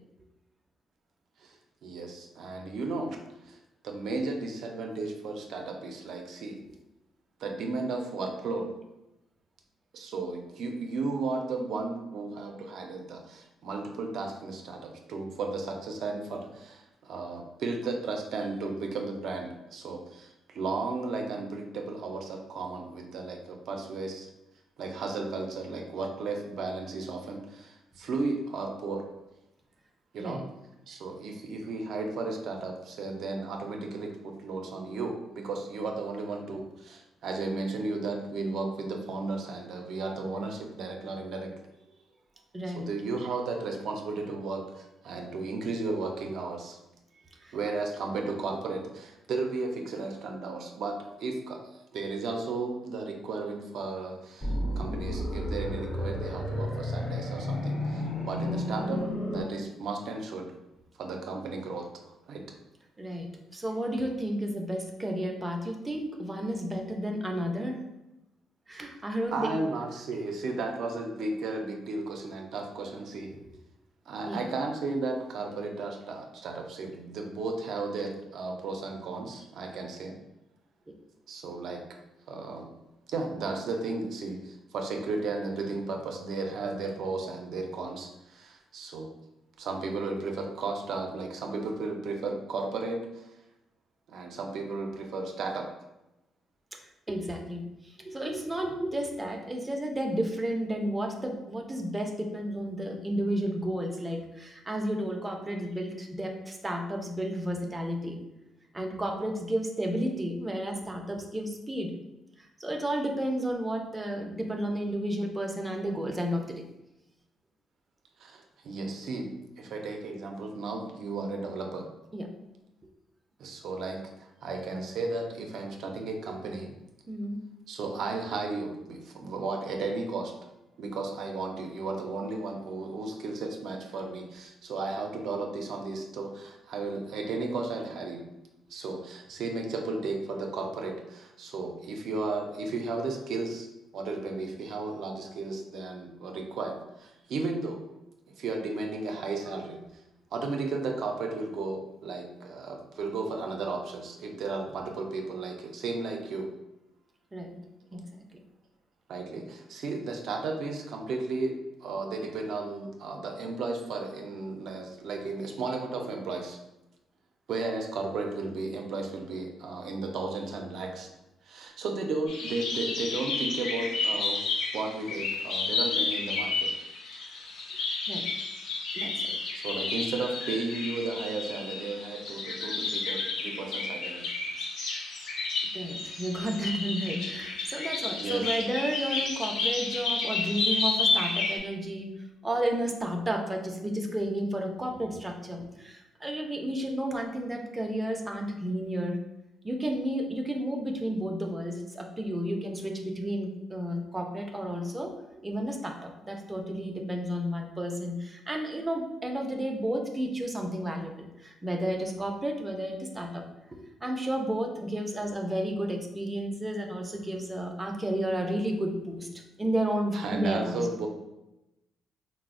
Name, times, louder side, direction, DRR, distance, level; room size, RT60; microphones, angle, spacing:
voice 1, 1.8-3.2 3.5-3.6 3.8-6.6 7.4-8.7 9.9-24.3 24.8-29.0 30.1-30.4 30.9-41.5 42.8-46.8 47.5-51.6 51.9-60.5 61.0-61.9 62.3-62.4 69.3-73.3 74.1-80.2 81.3-81.8 82.3-82.7 83.1-89.1 89.6-93.2 94.1-95.7 118.2-119.3 119.6-121.9 123.4-126.7 127.7-130.3 130.8-138.3 138.7-143.7 143.9-147.8 148.4-149.8 150.3-156.5 159.1-166.6 167.5-171.1 171.5-174.4 174.7-176.7 179.5-184.2 188.2-188.6 220.1-221.1, right 3 dB, 70° right, 3 dB, 0.4 m, -34 dB
voice 2, 42.5-42.8 47.4-47.6 63.0-63.3 63.5-67.8 68.7-69.5 73.3-73.5 74.3-74.4 96.7-96.8 97.1-108.2 108.7-111.9 112.4-116.6 122.1-122.4 127.1-127.4 157.3-157.6 157.9-158.0 158.3-158.4 178.1-178.3 178.9-179.4 185.7-199.2 199.6-205.1 205.4-213.4 213.8-221.1, equal, 20° right, 2 dB, 0.5 m, -32 dB
sound 1, 54.4-59.4, left 1 dB, 30° left, 0.6 m, -31 dB
sound 2, 172.3-191.6, left 3 dB, 85° left, 0.6 m, -31 dB
3.8 x 2.0 x 2.4 m, 0.94 s
cardioid pair, 90°, 0 cm